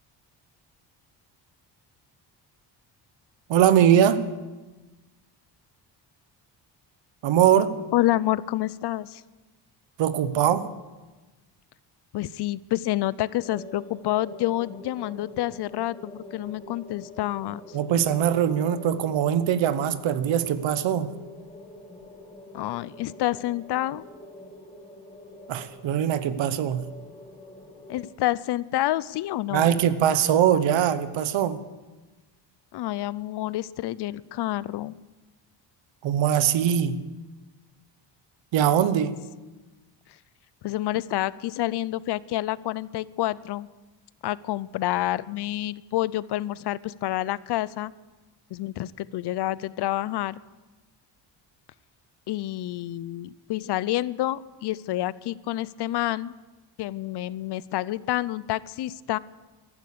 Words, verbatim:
Hola, mi vida, amor, Hola amor, ¿cómo estás? preocupado. Pues sí, pues se nota que estás preocupado. Yo llamándote hace rato porque no me contestabas. No, pues está en una reunión, pero como veinte llamadas perdidas, ¿qué pasó? Ay, ¿estás sentado? Lorena, ¿qué pasó? ¿Estás sentado, sí o Ay, no? ¿qué pasó? Ya, ¿qué pasó? Ay, amor, estrellé el carro. ¿Cómo así? ¿Y a dónde? Pues amor, estaba aquí saliendo, fui aquí a la cuarenta y cuatro a comprarme el pollo para almorzar, pues para la casa, pues mientras que tú llegabas de trabajar. Y fui saliendo y estoy aquí con este man que me, me está gritando, un taxista,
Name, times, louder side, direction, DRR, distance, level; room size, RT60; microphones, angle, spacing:
voice 1, 3.5-4.2 7.2-7.8 10.0-10.7 17.7-21.1 25.5-26.8 29.5-31.6 36.0-37.0 38.5-39.2, right 9 dB, 90° right, 13 dB, 1.1 m, -22 dB
voice 2, 7.9-9.2 12.1-17.8 22.5-24.0 27.9-29.7 32.7-35.0 40.6-43.7 44.2-47.9 48.5-50.4 52.3-56.3 56.8-59.2, left 15 dB, 65° left, 20 dB, 0.6 m, -28 dB
sound 1, 13.4-28.1, left 1 dB, 15° left, 2.7 m, -45 dB
15.5 x 13.5 x 6.7 m, 1.2 s
cardioid pair, 170°, 44 cm